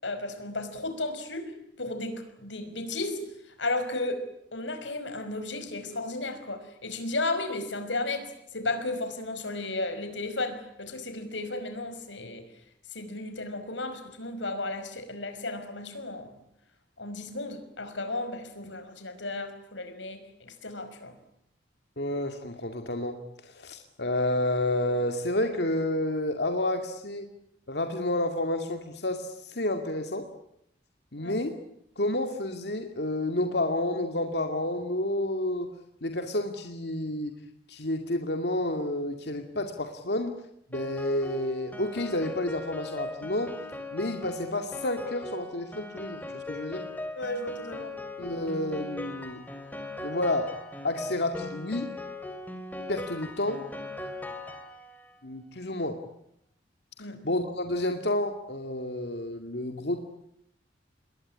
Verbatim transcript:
euh, parce qu'on passe trop de temps dessus pour des, des bêtises, alors qu'on a quand même un objet qui est extraordinaire, quoi. Et tu me diras, oui, mais c'est Internet, c'est pas que forcément sur les, les téléphones. Le truc, c'est que le téléphone, maintenant, c'est, c'est devenu tellement commun, parce que tout le monde peut avoir l'accès, l'accès à l'information en, en dix secondes, alors qu'avant, bah, il faut ouvrir l'ordinateur, il faut l'allumer, et cetera, tu vois. Ouais, je comprends totalement. Euh, c'est vrai que avoir accès rapidement à l'information, tout ça, c'est intéressant. Mais comment faisaient euh, nos parents, nos grands-parents, nos... les personnes qui, qui étaient vraiment, euh, qui n'avaient pas de smartphone, ben, ok, ils n'avaient pas les informations rapidement, mais ils passaient pas cinq heures sur leur téléphone tous les jours. Tu vois ce que je veux dire? Ouais, je vois totalement. Euh, donc voilà, accès rapide, oui, perte de temps, plus ou moins. Mm. Bon, dans un deuxième temps, euh, le gros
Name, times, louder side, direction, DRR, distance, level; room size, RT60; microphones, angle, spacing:
voice 1, 0.0-1.5 1.8-3.2 3.6-4.3 4.5-12.5 12.9-16.3 17.0-21.1 31.2-31.3 47.2-48.0 57.0-57.2, left 2 dB, 85° left, 9 dB, 5.4 m, -34 dB
voice 2, 22.0-27.3 27.7-30.3 31.1-31.6 32.0-35.7 36.0-37.4 37.7-40.3 40.7-43.5 43.9-46.8 48.2-49.4 50.0-50.5 50.8-51.9 52.9-53.7 55.2-56.0 57.0-60.0, left 1 dB, 60° left, 5 dB, 2.4 m, -30 dB
Piano, 40.7-55.1, left 2 dB, 10° left, 3.2 m, -39 dB
27.5 x 21.5 x 9.7 m, 0.76 s
head